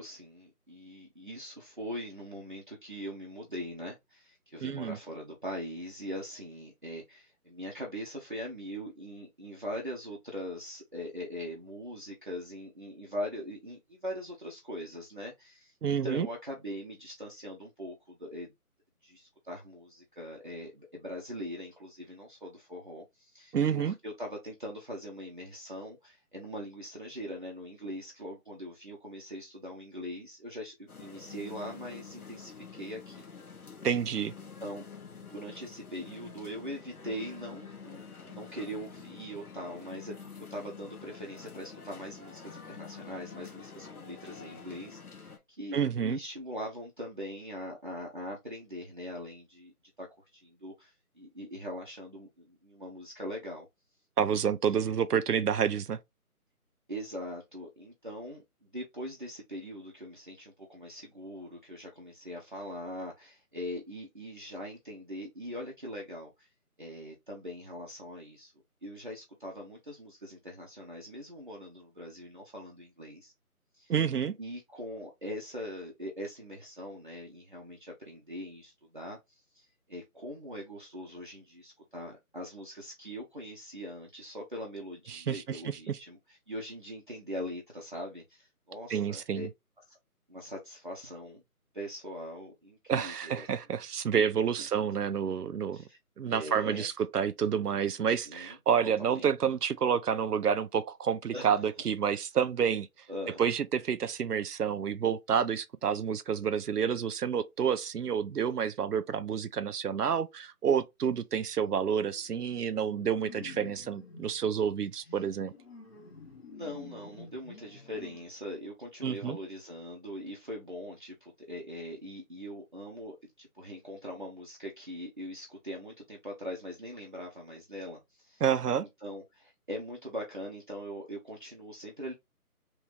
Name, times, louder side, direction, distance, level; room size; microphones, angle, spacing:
voice 1, 0.0-18.5 19.0-33.3 34.4-34.9 35.2-49.7 50.0-50.1 50.3-53.7 56.9-66.5 66.8-68.5 68.8-73.3 73.7-73.9 74.4-89.5 89.9-90.0 90.3-91.4 91.7-93.5 94.6-94.7 95.7-96.0 96.3-96.9 98.3-98.6 99.0-99.3 101.3-101.6 103.1-103.4 116.5-128.4 128.8-132.1, equal, 35° right, 0.7 m, -42 dB
voice 2, 4.6-5.0 15.8-16.3 23.5-23.9 33.8-34.3 45.7-46.2 54.2-56.0 73.9-74.3 85.1-86.0 88.9-89.5 92.9-95.8 96.2-102.9 103.4-115.5 119.0-119.4 128.4-128.8, right 7 dB, 85° right, 0.6 m, -29 dB
sound 1, 30.9-45.4, left 5 dB, 70° left, 1.2 m, -47 dB
sound 2, 111.4-111.6 111.9-114.4 115.0-118.3, left 4 dB, 45° left, 1.6 m, -50 dB
3.6 x 3.1 x 3.1 m
figure-of-eight pair, 165°, 45 cm